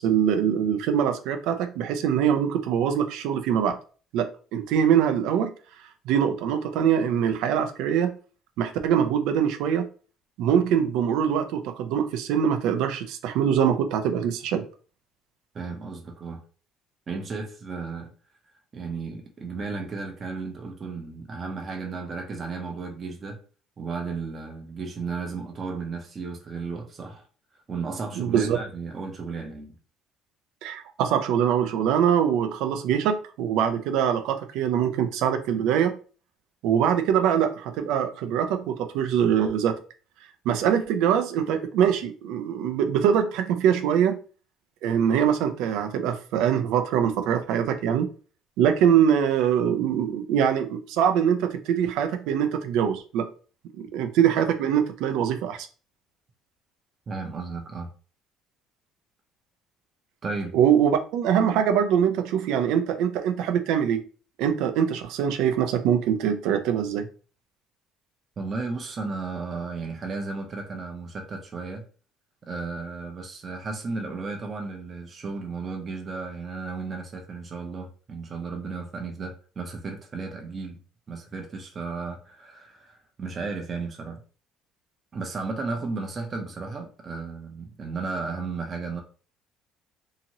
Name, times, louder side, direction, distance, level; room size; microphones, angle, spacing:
voice 1, 0.0-3.8 4.1-5.5 6.1-8.2 8.6-9.8 10.4-14.7 28.2-28.6 30.6-36.0 36.6-39.8 40.5-44.2 44.8-48.1 48.6-53.3 53.8-55.7 60.5-64.0 64.4-67.1, right 8 dB, 80° right, 0.4 m, -23 dB
voice 2, 15.5-16.4 17.1-18.1 18.7-23.4 23.8-27.2 27.7-29.8 57.1-57.9 60.2-60.6 68.4-71.8 72.4-80.8 81.1-84.2 85.1-89.0, right 4 dB, 35° right, 0.6 m, -34 dB
2.8 x 2.6 x 2.8 m
cardioid pair, 125°, 0 cm